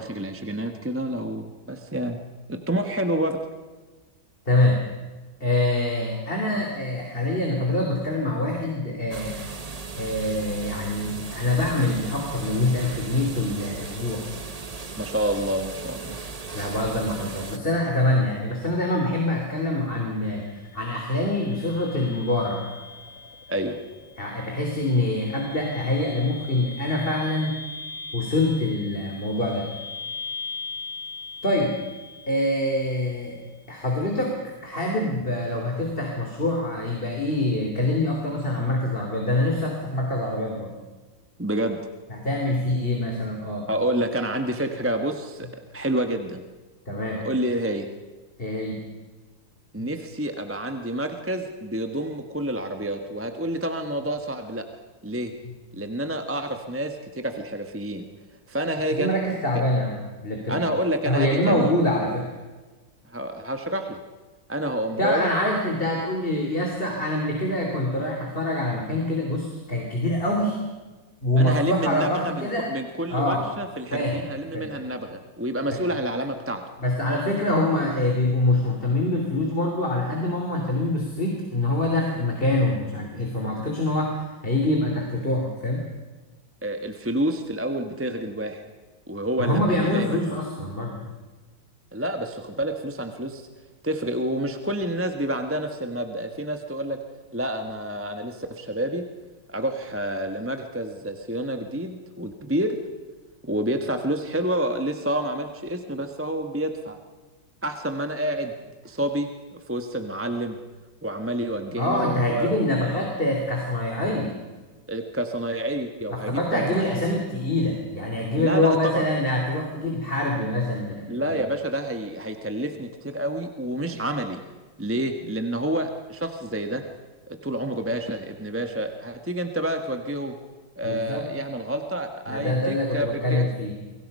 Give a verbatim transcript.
اخر العشرينات كده لو بس يعني الطموح حلو برضه. تمام. آه انا آه حاليا حضرتك بتكلم مع واحد آه آه يعني انا بعمل اكتر من مية ألف جنيه في الاسبوع. ما شاء الله ما شاء الله. لا بهزر مع حضرتك، بس انا اتمنى يعني، بس انا دايما بحب اتكلم عن عن احلامي بصيغه المضارع. ايوه. يعني بحس اني ابدا اهيئ لمخي ان انا فعلا وصلت للموضوع ده. طيب آه حضرتك حابب لو هتفتح مشروع يبقى ايه؟ كلمني اكتر مثلا عن مركز العربيات ده، انا نفسي افتح مركز عربيات برضه. بجد؟ هتعمل فيه ايه مثلا؟ اه هقول لك انا عندي فكره بص حلوه جدا. تمام. قول لي ايه هي؟ ايه هي؟ نفسي ابقى عندي مركز بيضم كل العربيات، وهتقول لي طبعا الموضوع صعب. لا ليه؟ لان انا اعرف ناس كتيره في الحرفيين، فانا هاجي مركز تعبان. انا هقول لك انا هاجي موجود على فكره، هشرح لك. انا هقوم ده انا عارف انت هتقول لي يا اسطى انا قبل كده كنت رايح اتفرج على مكان كده، بص كان كبير قوي، انا هلم النبغه من, من كل آه. ورشه في الحرفيين هلم منها النبغه ويبقى مسؤول عن العلامه بتاعته. بس على فكره هم بيبقوا مش مهتمين بالفلوس برضه على قد ما هم مهتمين بالصيت، ان هو ده في مكانه مش عارف ايه، فما اعتقدش ان هو هيجي يبقى تحت طوعه، فاهم؟ الفلوس في الاول بتغري الواحد وهو هم بيعملوا فلوس اصلا برضه. لا بس خد بالك فلوس عن فلوس تفرق، ومش كل الناس بيبقى عندها نفس المبدأ. في ناس تقول لك لا انا انا لسه في شبابي اروح لمركز صيانه جديد وكبير وبيدفع فلوس حلوه، لسه هو ما عملش اسم بس هو بيدفع احسن ما انا قاعد صبي في وسط المعلم وعمال يوجهني. اه انت هتجيب النبغات كصنايعيه كصنايعيه وهجيب هتجيب الاسامي الثقيله، يعني هتجيب لا لا مثلا هتروح تجيب حرب مثلا. لا يا باشا ده هي... هيكلفني كتير قوي ومش عملي. ليه؟ لان هو شخص زي ده طول عمره باشا ابن باشا، هتيجي انت بقى توجهه آه يعمل غلطه هيديك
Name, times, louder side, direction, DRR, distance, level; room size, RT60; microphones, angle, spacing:
voice 1, 0.0-2.2 2.5-3.4 15.0-16.2 23.5-23.8 41.4-41.8 43.7-45.5 45.7-46.4 47.2-47.9 49.7-54.6 55.0-55.3 55.7-58.0 58.5-59.2 60.5-61.8 63.0-64.0 64.5-65.3 71.4-76.6 86.6-88.6 89.1-90.4 91.9-93.5 93.8-97.0 97.3-99.0 99.5-102.8 103.4-107.0 107.6-108.5 108.8-110.6 111.0-112.5 114.9-116.9 118.3-119.1 121.1-124.4 124.8-126.8 127.3-130.4 130.8-133.5, right 1 dB, 10° right, 5 dB, 1.2 m, -28 dB
voice 2, 4.4-4.8 5.4-9.4 10.0-14.2 16.5-20.4 20.7-22.6 24.2-27.5 28.1-29.7 31.4-31.7 32.3-33.4 33.7-34.3 34.6-40.7 42.1-43.7 46.9-47.2 48.4-48.8 58.9-60.7 61.1-62.3 65.0-70.6 71.2-72.7 73.1-73.4 73.9-74.2 74.5-74.7 75.7-75.8 76.8-85.8 89.4-90.9 111.8-114.3 116.1-121.4 130.8-131.2 132.3-133.7, left 1 dB, 25° left, 1 dB, 3.4 m, -25 dB
sound 1, 9.1-17.6, right 4 dB, 25° right, 0.8 m, -37 dB
sound 2, 20.2-33.2, left 4 dB, 70° left, 2.3 m, -40 dB
29.5 x 23.5 x 5.5 m, 1.3 s
omnidirectional pair, 2.2 m